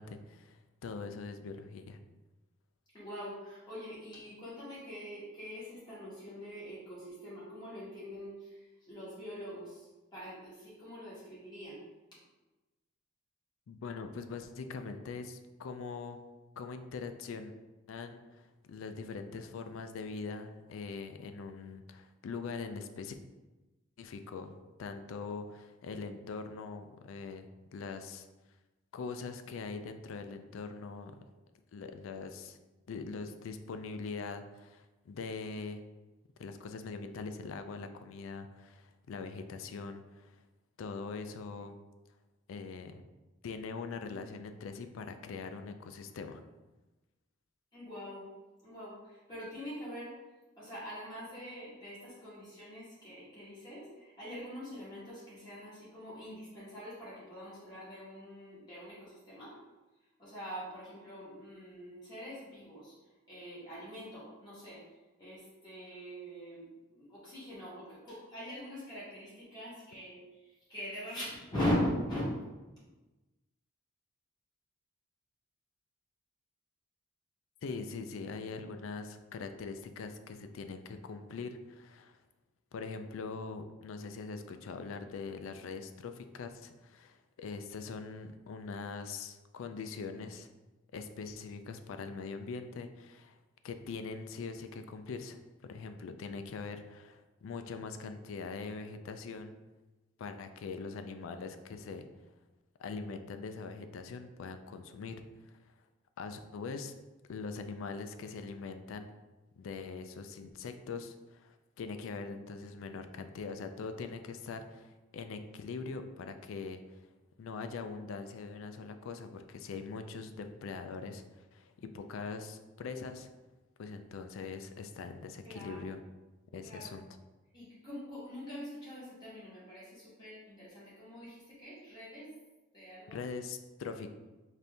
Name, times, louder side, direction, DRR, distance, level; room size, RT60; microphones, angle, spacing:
voice 1, 0.0-2.0 13.7-16.2 16.6-17.5 17.9-23.2 24.0-28.3 28.9-31.2 31.7-32.6 32.9-35.8 36.4-40.4 40.8-41.8 42.5-43.0 43.4-46.4 77.6-82.2 82.7-90.5 90.9-93.4 93.6-95.4 95.7-99.5 100.2-102.1 102.8-105.2 105.4-105.6 106.2-106.9 107.3-109.1 109.6-117.0 117.4-123.3 123.8-126.0 126.5-127.0 133.1-134.1, left 4 dB, 75° left, 8 dB, 0.3 m, -42 dB
voice 2, 2.9-11.8 47.7-48.3 48.6-50.1 50.6-59.5 60.2-62.9 63.3-64.8 65.2-72.5 125.4-125.9 126.6-126.9 127.5-132.3 132.7-133.2, equal, 20° left, -9 dB, 1.5 m, -42 dB
4.1 x 2.6 x 3.3 m, 1.1 s
head